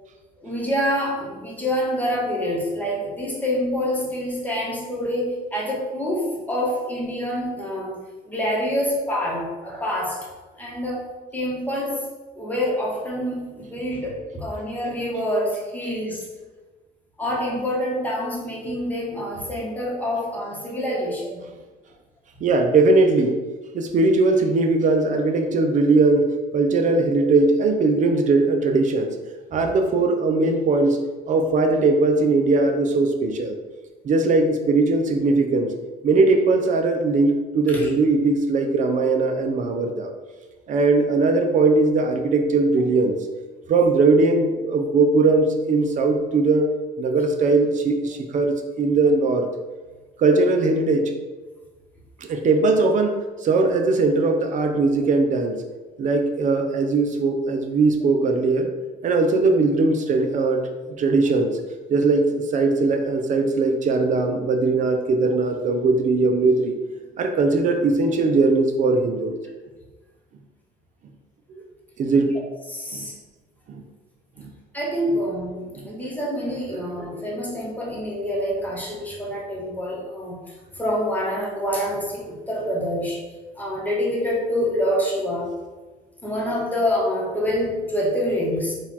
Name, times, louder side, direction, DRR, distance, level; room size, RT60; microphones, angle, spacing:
voice 1, 0.4-8.0 8.3-10.3 10.6-11.1 11.3-12.1 12.4-16.2 17.2-21.4 37.7-37.9 72.3-72.4 72.7-73.1 74.7-80.4 80.8-83.2 83.6-85.5 86.2-88.7, equal, 10° left, -3 dB, 1.1 m, -26 dB
voice 2, 22.4-23.4 23.7-29.1 29.5-31.0 31.3-33.6 34.0-35.7 36.0-40.1 40.7-43.2 43.7-46.7 47.0-49.5 50.2-51.1 52.2-55.6 56.0-58.7 59.0-61.6 61.9-66.8 67.2-69.4 71.5-71.6 72.0-72.4 72.9-73.1 73.7-73.8 74.4-74.5, right 3 dB, 50° right, 5 dB, 0.5 m, -20 dB
4.0 x 2.4 x 4.2 m, 1.3 s
cardioid pair, 110°, 17 cm